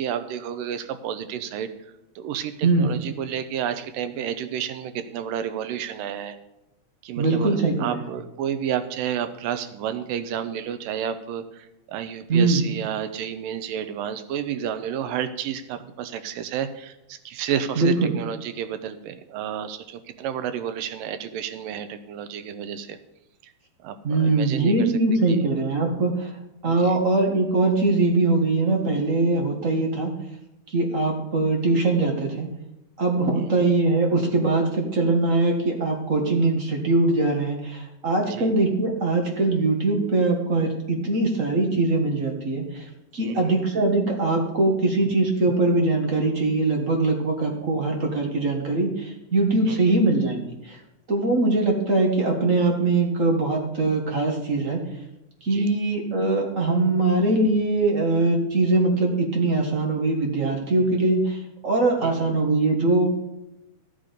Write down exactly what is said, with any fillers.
कि आप देखोगे कि इसका पॉजिटिव साइड, तो उसी टेक्नोलॉजी को हम्म। लेके आज के टाइम पे एजुकेशन में कितना बड़ा रिवॉल्यूशन आया है कि मतलब बिल्कुल सही कह आप रहे हैं। कोई भी आप चाहे आप क्लास वन का एग्ज़ाम ले लो, चाहे आप यूपीएससी या हम्म। जेई मेंस या एडवांस कोई भी एग्ज़ाम ले लो, हर चीज़ का आपके पास एक्सेस है सिर्फ और सिर्फ बिल्कुल। टेक्नोलॉजी के बदल पे। आ, सोचो कितना बड़ा रिवॉल्यूशन है एजुकेशन में है टेक्नोलॉजी की वजह से, आप हुँ, इमेजिन नहीं ये कर चीज़ सकते सही कि कह रहे हैं आप। अ, जी। और एक और चीज़ ये भी हो गई है ना, पहले होता ये था कि आप ट्यूशन जाते थे। अब होता हम्म, ये है, उसके बाद फिर चलन आया कि आप कोचिंग इंस्टीट्यूट जा रहे हैं। आजकल जी। देखिए, आजकल यूट्यूब पे आपको इत इतनी सारी चीज़ें मिल जाती है कि हम्म, अधिक से अधिक आपको किसी चीज़ के ऊपर भी जानकारी चाहिए, लगभग-लगभग आपको हर प्रकार की जानकारी यूट्यूब से ही हम्म, मिल जाएगी। तो वो मुझे लगता है कि अपने आप में एक बहुत ख़ास चीज़ है जी। कि अ, हमारे लिए अ, चीज़ें मतलब इतनी आसान हो गई, विद्यार्थियों के लिए और आसान हो गई है, जो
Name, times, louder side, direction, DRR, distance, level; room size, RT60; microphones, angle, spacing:
voice 1, 0.0-1.7 2.2-6.4 7.0-23.0 23.4-23.5 23.8-24.9 25.3-25.4 26.7-26.9 33.4-33.5 38.3-38.5 43.2-43.6 49.7-49.9 55.5-55.7 62.0-62.1, right 9 dB, 80° right, 10 dB, 2.5 m, -31 dB
voice 2, 7.2-8.0 12.3-12.6 17.8-18.1 24.0-26.3 26.6-30.1 30.7-32.5 33.0-50.8 51.1-54.8 55.4-63.1, right 2 dB, 55° right, 1 dB, 0.9 m, -22 dB
13.5 x 8.8 x 5.2 m, 0.91 s
omnidirectional pair, 3.9 m